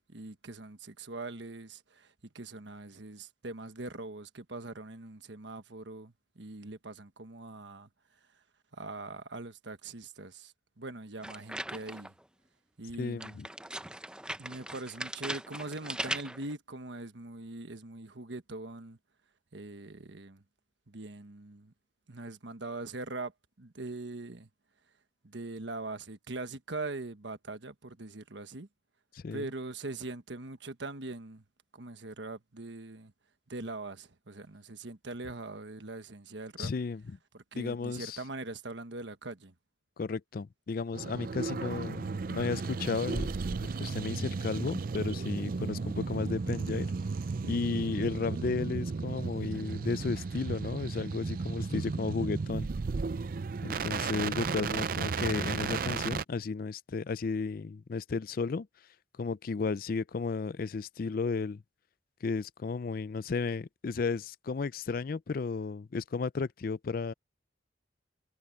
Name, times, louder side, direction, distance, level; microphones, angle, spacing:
voice 1, 0.1-7.9 8.7-12.1 12.8-13.4 14.4-19.0 19.5-20.4 20.9-21.7 22.1-23.3 23.6-24.5 25.2-28.7 29.3-31.4 31.7-33.1 33.5-36.7 37.3-39.5, right 2 dB, 70° right, 1.3 m, -42 dB
sound 1, 11.2-12.2 13.2-16.5, right 1 dB, 5° right, 0.6 m, -39 dB
voice 2, 13.0-13.5 29.1-29.5 36.6-37.2 37.5-38.2 40.0-46.9 47.4-52.7 53.6-58.7 59.2-61.6 62.2-67.1, left 4 dB, 50° left, 0.4 m, -34 dB
sound 2, 40.9-56.2, right 4 dB, 50° right, 0.4 m, -34 dB
head